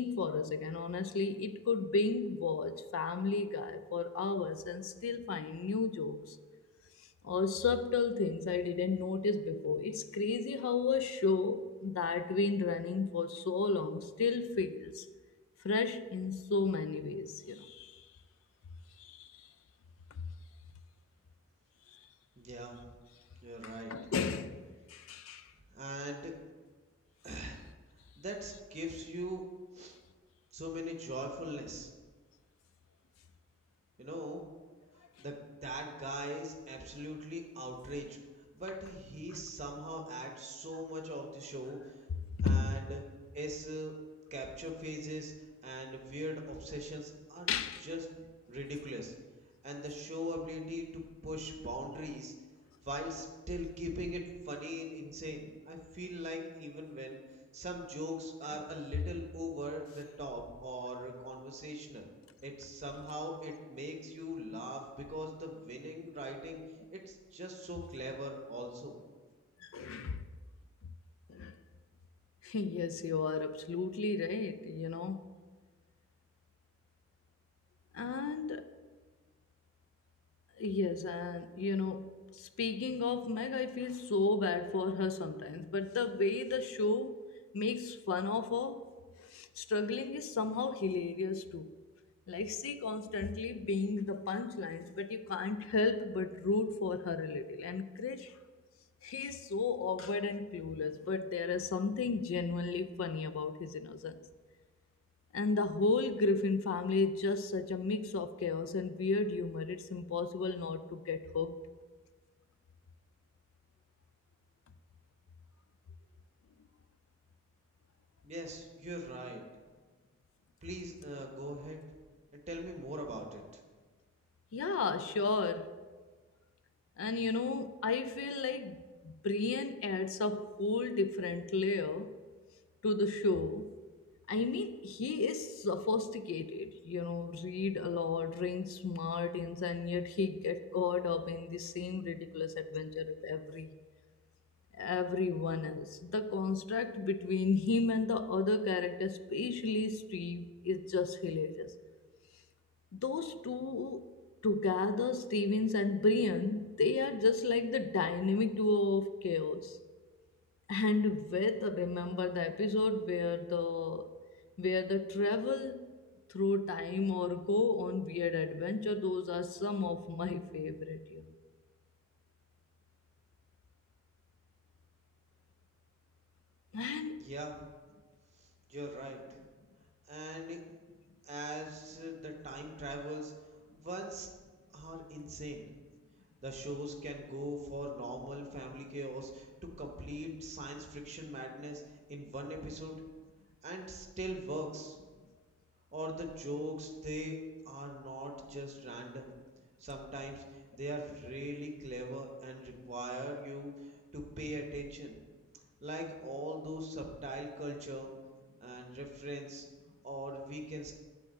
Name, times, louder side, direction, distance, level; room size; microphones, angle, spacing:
voice 1, 0.0-6.2 7.2-15.0 15.6-17.9 19.0-19.3 23.6-24.6 24.9-25.4 42.4-42.7 47.5-47.8 69.6-70.2 71.3-71.6 72.4-75.2 77.9-78.7 80.6-87.2 87.5-88.8 89.2-91.7 92.3-98.3 99.0-104.1 105.3-111.5 124.5-125.7 127.0-132.1 132.8-133.7 134.3-143.7 144.8-151.7 152.9-154.0 154.4-159.8 160.7-164.1 164.6-165.8 166.3-171.2 176.7-177.2, left 4 dB, 90° left, 0.4 m, -33 dB
voice 2, 22.4-22.8 23.4-23.9 25.7-26.3 27.2-27.6 28.2-29.4 29.7-30.0 30.5-31.9 34.0-34.4 35.2-35.4 35.6-38.2 38.5-42.0 42.4-43.0 43.3-43.9 44.3-45.3 45.6-47.5 47.8-49.1 49.6-52.3 52.8-57.2 57.5-62.1 62.4-66.6 66.9-69.0 118.2-119.4 120.6-121.8 122.5-123.4 177.2-177.6 178.4-179.2 180.1-180.6 181.2-183.3 183.7-184.3 184.7-185.6 186.4-189.5 189.8-191.8 192.1-192.9 193.6-195.0 195.9-197.4 197.6-199.3 199.8-205.1 205.8-208.1 208.6-209.6 210.0-210.9, equal, 35° right, 0.8 m, -41 dB
7.7 x 3.6 x 6.4 m
head